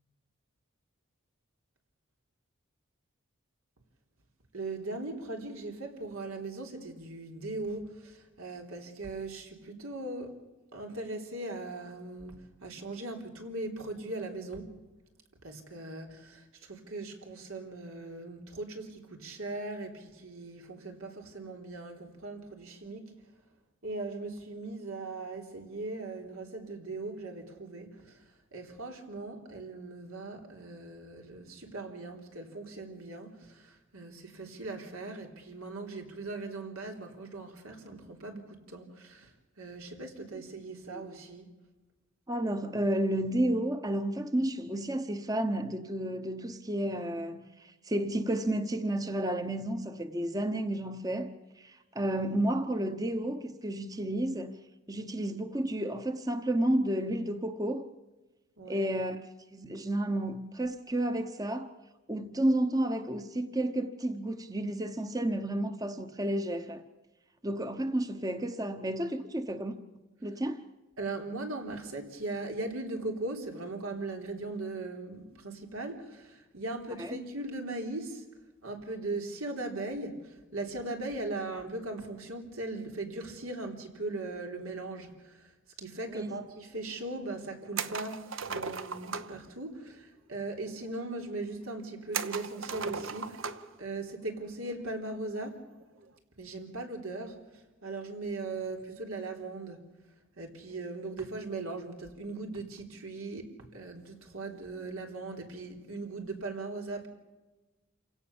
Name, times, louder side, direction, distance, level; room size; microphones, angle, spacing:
voice 1, 4.5-10.4 10.7-14.7 15.4-23.1 23.8-41.5 58.6-58.9 71.0-78.3 78.6-85.5 85.8-93.5 93.8-95.6 96.4-99.8 100.4-107.1, right 2 dB, 90° right, 3.5 m, -39 dB
voice 2, 42.3-54.5 54.9-57.9 58.7-59.2 59.5-61.7 62.1-66.8 67.4-69.7 70.2-70.6 77.0-77.2 86.1-86.3, right 1 dB, 15° right, 0.9 m, -31 dB
sound 1, 87.8-89.4 92.1-93.8 94.1-94.2 95.8-96.1, right 5 dB, 65° right, 1.0 m, -37 dB
28.0 x 17.0 x 7.1 m
head